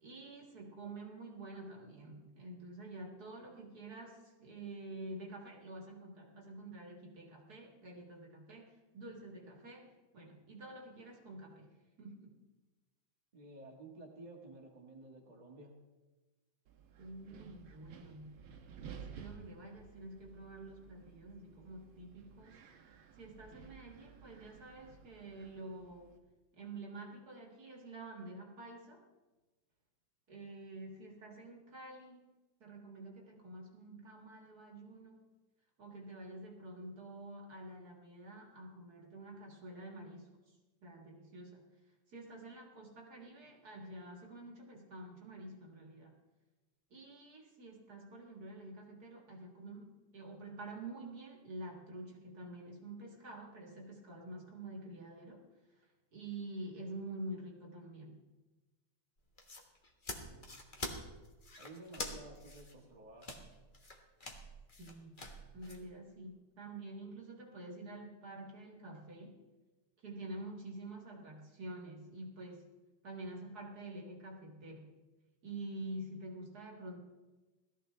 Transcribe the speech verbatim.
y se come muy bueno también. Entonces allá todo lo que quieras eh, de café lo vas a encontrar. Vas a encontrar arequipe de café, galletas de café, dulces de café, bueno, y todo lo que quieras con café. Eh, ¿algún platillo que me recomiendes de Colombia? Uy, bueno. Es que donde vayas tienes que probar los platillos así como típicos. Si estás en Medellín, pues ya sabes que lo emblemático de aquí es la bandeja paisa. Eh, si estás en Cali, te recomiendo que te comas un tamal bayuno o que te vayas de pronto a la Alameda a comerte una cazuela de mariscos, o sea, deliciosa. Si estás en la costa Caribe, allá se come mucho pescado, mucho marisco en realidad. Y si estás, por ejemplo, en el eje cafetero, allá comen eh, o preparan muy bien la trucha, que también es un pescado, pero este pescado es más como de criadero y es muy, muy rico también. Hay demasiadas cosas por probar. Sí, en realidad sí. También incluso te puedes ir al Parque del Café, que tiene muchísimas atracciones y pues también hace parte del eje cafetero. Y si te gusta de pronto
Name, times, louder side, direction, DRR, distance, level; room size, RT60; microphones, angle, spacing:
voice 1, 0.0-11.7 12.0-12.4 17.0-18.3 18.9-22.7 23.2-26.1 26.5-29.0 30.3-32.2 32.6-35.2 35.8-40.6 40.8-41.7 42.1-46.2 46.9-55.4 55.8-55.9 56.1-58.2 64.8-65.2 65.5-69.4 70.0-72.6 73.0-74.9 75.4-77.0, right 2 dB, 50° right, 0 dB, 2.1 m, -48 dB
voice 2, 13.3-15.7 60.1-60.6 61.6-63.3, right 2 dB, 20° right, -1 dB, 1.6 m, -53 dB
Wind, 16.7-26.2, right 7 dB, 85° right, 1.8 m, -54 dB
sound 1, 59.2-65.8, left 2 dB, 30° left, 1.2 m, -46 dB
17.5 x 13.5 x 3.3 m, 1.2 s
omnidirectional pair, 2.2 m